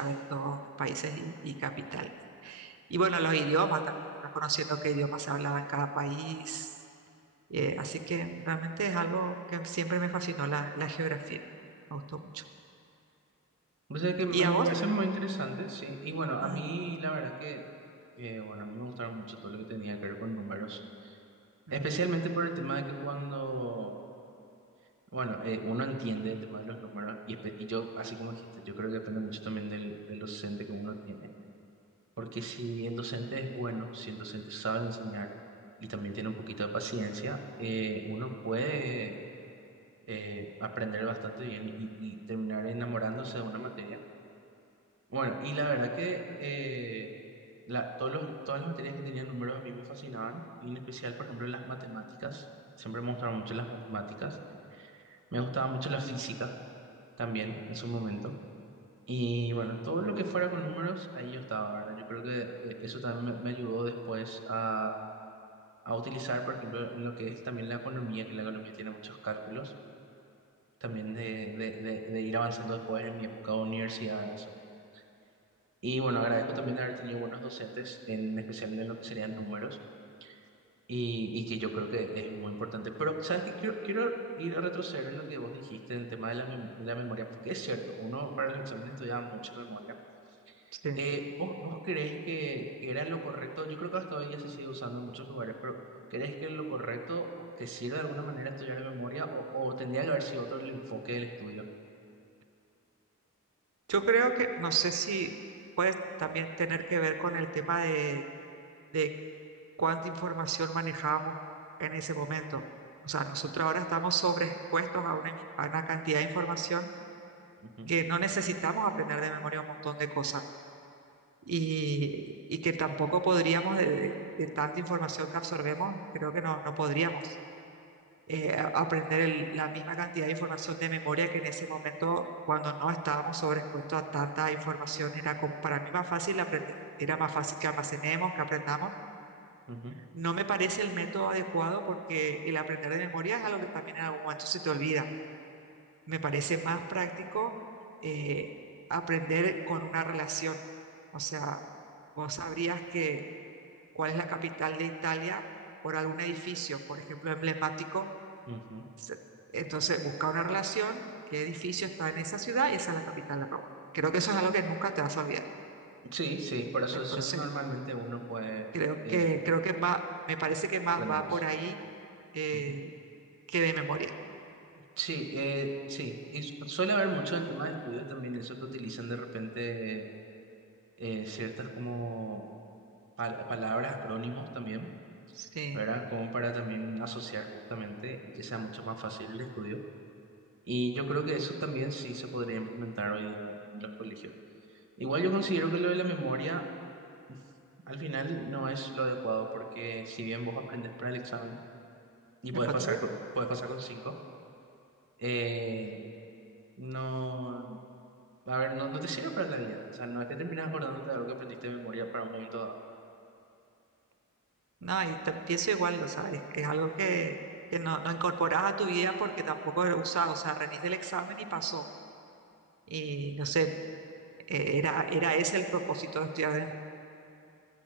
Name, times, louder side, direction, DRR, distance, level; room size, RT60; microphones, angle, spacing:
voice 1, 0.0-2.1 2.4-3.8 4.2-6.7 7.5-11.4 11.9-12.4 14.3-14.7 16.4-16.6 21.7-21.8 90.7-91.0 103.9-105.3 105.8-108.2 108.9-109.1 109.8-111.3 111.8-112.6 113.0-116.9 117.9-120.4 121.5-127.4 128.3-138.9 140.1-145.1 146.1-147.5 148.0-148.5 148.9-150.6 151.1-151.6 152.2-153.2 153.9-155.4 155.8-158.1 159.0-159.2 159.5-161.0 161.3-163.0 163.3-163.6 163.9-165.4 167.1-167.4 168.7-170.0 170.3-171.8 172.3-172.9 173.5-174.1 185.3-185.8 202.8-203.0 214.8-217.4 217.7-221.8 222.9-223.7 224.5-226.7, right 5 dB, 85° right, 9 dB, 0.6 m, -31 dB
voice 2, 13.9-17.6 18.2-21.2 21.7-24.0 25.1-31.3 32.2-35.3 35.8-39.2 40.1-44.0 45.1-47.1 47.7-52.5 52.8-54.4 54.8-54.9 55.3-56.5 57.2-58.3 59.1-65.0 65.8-69.7 70.8-74.5 75.8-79.8 80.2-80.3 80.9-89.9 90.9-95.7 96.1-97.3 97.6-101.6 117.8-117.9 139.7-139.9 158.5-158.8 166.1-168.7 169.0-169.3 171.0-171.4 172.7-172.8 175.0-180.0 181.0-182.4 183.2-184.9 185.7-189.8 190.7-194.3 195.0-196.6 197.9-201.6 202.4-203.0 203.4-204.1 205.2-206.0 206.8-207.8 208.5-212.8, right 3 dB, 60° right, 6 dB, 1.0 m, -35 dB
13.0 x 8.0 x 7.5 m, 2.6 s
head